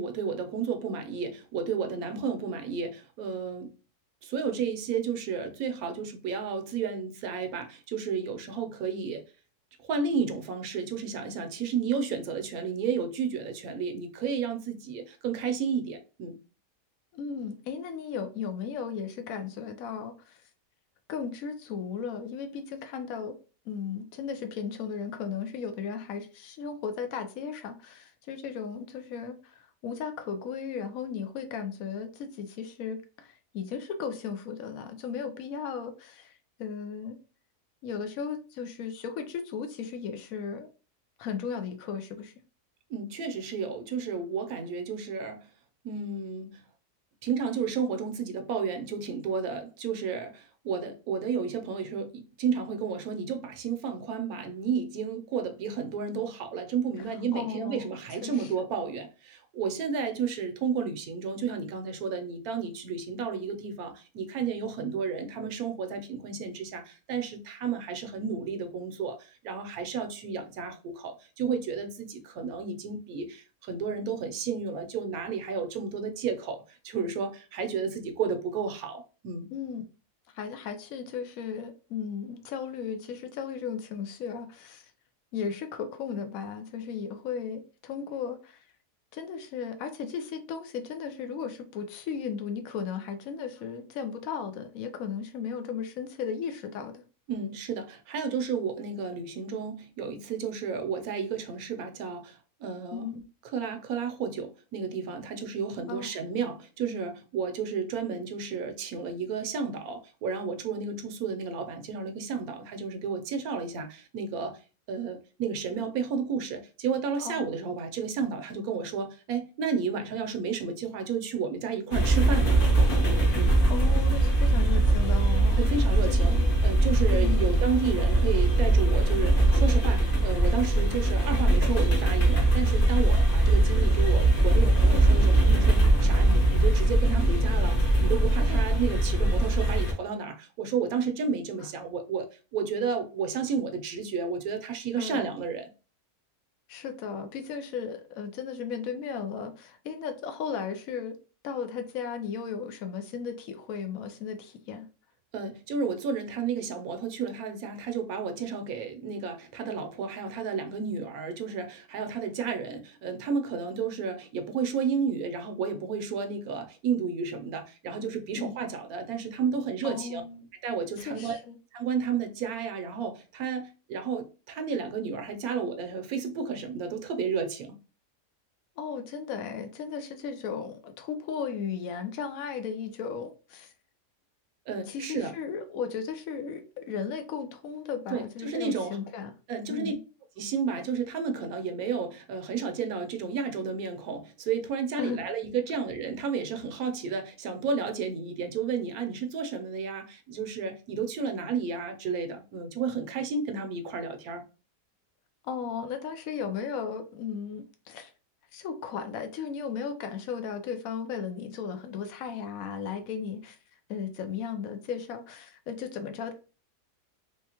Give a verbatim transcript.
我对我的工作不满意，我对我的男朋友不满意，呃，所有这一些就是最好就是不要自怨自哀吧，就是有时候可以换另一种方式，就是想一想，其实你有选择的权利，你也有拒绝的权利，你可以让自己更开心一点。嗯。嗯，诶，那你有有没有也是感觉到更知足了？因为毕竟看到，嗯，真的是贫穷的人，可能是有的人还是生活在大街上，就是这种就是无家可归，然后你会感觉自己其实已经是够幸福的了，就没有必要，嗯，有的时候就是学会知足，其实也是很重要的一课，是不是？嗯，确实是有，就是我感觉就是，嗯，平常就是生活中自己的抱怨就挺多的，就是我的我的有一些朋友说，经常会跟我说，你就把心放宽吧，你已经过得比很多人都好了，真不明白你每天为什么哦，还这么多确实。抱怨。我现在就是通过旅行中，就像你刚才说的，你当你去旅行到了一个地方，你看见有很多人，他们生活在贫困线之下，但是他们还是很努力的工作，然后还是要去养家糊口，就会觉得自己可能已经比很多人都很幸运了，就哪里还有这么多的借口，就是说还觉得自己过得不够好。嗯。嗯，还还去就是，嗯，焦虑，其实焦虑这种情绪啊，也是可控的吧，就是也会通过真的是而且这些东西真的是如果是不去印度，你可能还真的是见不到的，也可能是没有这么深切地意识到的。嗯，是的。还有就是我那个旅行中，有一次就是我在一个城市吧，叫，呃，嗯。克拉克拉霍久那个地方，它就是有很多哦。神庙，就是我就是专门就是请了一个向导，我让我住的那个住宿的那个老板介绍了一个向导，他就是给我介绍了一下那个呃，那个神庙背后的故事。结果到了下午的哦。时候吧，这个向导他就跟我说：“诶，那你晚上要是没什么计划，就去我们家一块儿吃饭吧。”哦，那是非常热情的对，非哦，常热情。就是呃，就是嗯。有当地人可以带着我就是说实话，呃，我当时就是二话没说我就答应了，但是当我把这个经历给我国内的朋友说的时候，他们说：“啥，你你就直接跟他回家了，你都不怕他那个骑着摩托车把你驮到哪儿？”我说：“我当时真没这么想，我我我觉得我相信我的直觉，我觉得他是一个善对。良的人。”是的，毕竟是呃，真的是面对面了。诶，那后来是到了他家，你又有什么新的体会吗？新的体验？嗯，就是我坐着他那个小摩托去了他的家，他就把我介绍给那个他的老婆，还有他的两个女儿，就是还有他的家人。呃，他们可能都是也不会说英语，然后我也不会说那个印度语什么的，然后就是比手画嗯。脚的，但是他们都很热情，哦，还带我就参观确实。参观他们的家呀，然后他然后他那两个女儿还加了我的 Facebook 什么的，都特别热情。哦，真的诶，真的是这种突破语言障碍的一种呃，其实是的。是我觉得是人类共通的吧，对，就是这种就是那种情感，呃，就是那种嗯。好奇心吧，就是他们可能也没有呃，很少见到这种亚洲的面孔，所以突然家里来了一个这样的人，他们也是很好奇的，想多了解你一点，就问你：“啊，你是做什么的呀？就是你都去了哪里呀？”之类的，嗯，就会很开心跟他们一块儿聊天儿。哦，那当时有没有，嗯，受款待？就是你有没有感受到对方为了你做了很多菜呀，来给你，呃，怎么样的介绍呃，就怎么着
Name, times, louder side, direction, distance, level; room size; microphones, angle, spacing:
voice 1, 0.0-3.7 4.2-9.2 9.9-16.4 42.9-45.5 45.8-46.6 47.2-79.5 97.3-103.1 103.5-114.6 114.9-122.6 123.3-123.6 125.6-126.4 126.6-145.7 155.3-170.2 170.6-171.4 171.7-177.8 184.7-185.3 188.1-189.0 189.5-189.9 190.4-204.4, right 6 dB, 70° right, 1.1 m, -32 dB
voice 2, 17.1-20.4 21.1-23.3 23.7-36.3 36.6-37.2 37.8-40.7 41.2-42.3 57.3-58.5 79.5-79.8 80.3-84.9 85.3-88.6 89.1-97.0 102.9-103.2 105.9-106.1 117.2-117.5 123.7-125.7 126.1-126.5 127.1-127.5 138.5-138.6 145.0-145.3 146.7-151.2 151.4-154.9 168.3-168.6 169.8-170.5 171.0-171.6 178.8-183.7 184.9-189.3 189.7-190.0 195.0-195.2 205.4-208.1 208.5-213.6 213.9-216.3, left 6 dB, 65° left, 1.0 m, -35 dB
sound 1, 121.9-139.9, right 1 dB, 40° left, 0.8 m, -22 dB
3.4 x 3.2 x 2.9 m
omnidirectional pair, 1.8 m